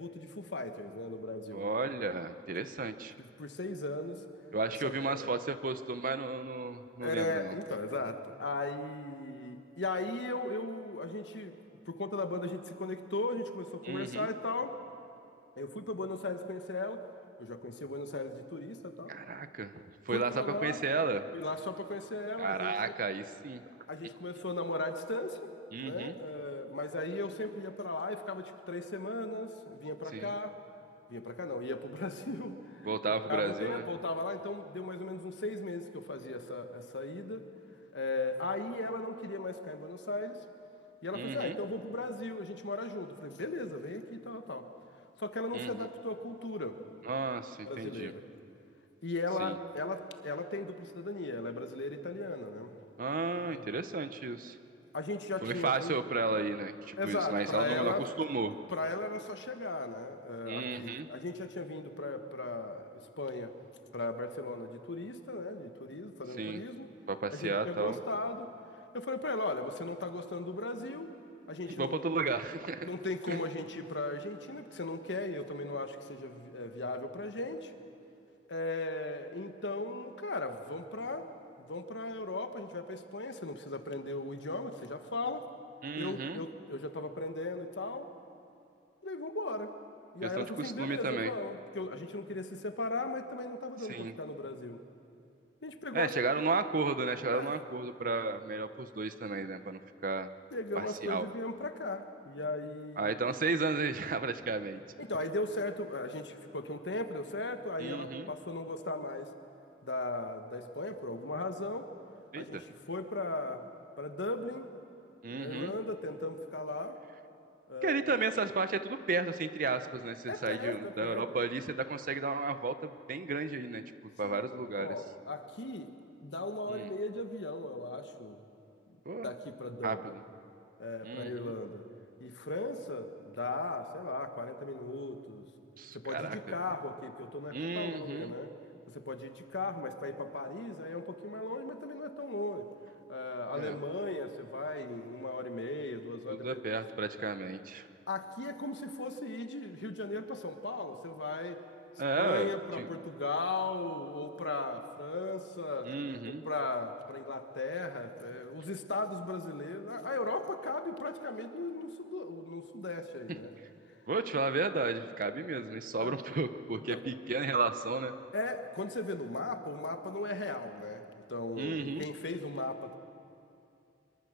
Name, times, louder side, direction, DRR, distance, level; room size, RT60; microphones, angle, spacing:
voice 1, 0.0-1.6 3.4-4.2 4.8-5.2 7.0-11.6 11.8-14.8 15.6-17.0 17.4-19.1 20.1-20.8 21.3-22.9 23.9-25.5 25.8-30.6 31.1-32.9 33.2-37.5 37.9-40.4 41.0-44.7 45.2-46.8 47.6-48.2 49.0-52.7 53.4-53.8 54.9-56.0 57.0-58.0 58.7-62.9 63.2-63.5 63.9-66.9 67.3-68.5 68.9-71.1 71.5-72.0 72.8-77.7 78.5-81.3 81.6-85.5 86.0-88.1 89.0-89.7 90.1-94.8 95.6-96.1 97.3-97.5 100.5-103.2 105.0-109.3 109.8-111.9 112.4-113.7 114.0-114.7 115.3-117.0 117.7-118.0 120.3-121.2 124.2-124.5 124.8-125.9 126.2-128.4 129.2-130.1 130.8-131.9 132.2-135.5 135.9-138.5 138.9-142.7 143.1-146.7 148.1-151.6 152.2-155.9 156.3-163.5 166.0-166.2 166.9-167.0 168.3-173.0, left 2 dB, 90° left, 7 dB, 1.5 m, -37 dB
voice 2, 1.5-3.1 4.5-7.5 13.8-14.3 19.1-21.3 22.4-23.6 25.7-26.1 30.1-30.3 32.8-33.9 41.1-41.6 45.5-45.9 47.0-48.1 49.4-49.6 53.0-54.6 55.4-58.6 60.5-61.1 66.4-66.6 67.1-68.0 71.8-72.9 73.3-73.4 85.8-86.4 90.2-91.3 93.9-94.1 95.9-100.3 100.7-101.3 103.0-104.8 107.8-108.3 112.3-112.6 115.2-115.7 117.8-123.8 124.2-125.0 126.7-126.9 129.1-129.3 129.8-130.2 131.0-131.5 135.8-136.4 137.5-138.3 143.5-143.8 146.3-147.9 152.0-152.5 152.8-152.9 155.8-156.4 163.3-163.4 164.1-168.1 171.6-172.0, right 3 dB, 50° right, 12 dB, 0.8 m, -34 dB
24.0 x 23.0 x 6.6 m, 2.5 s
head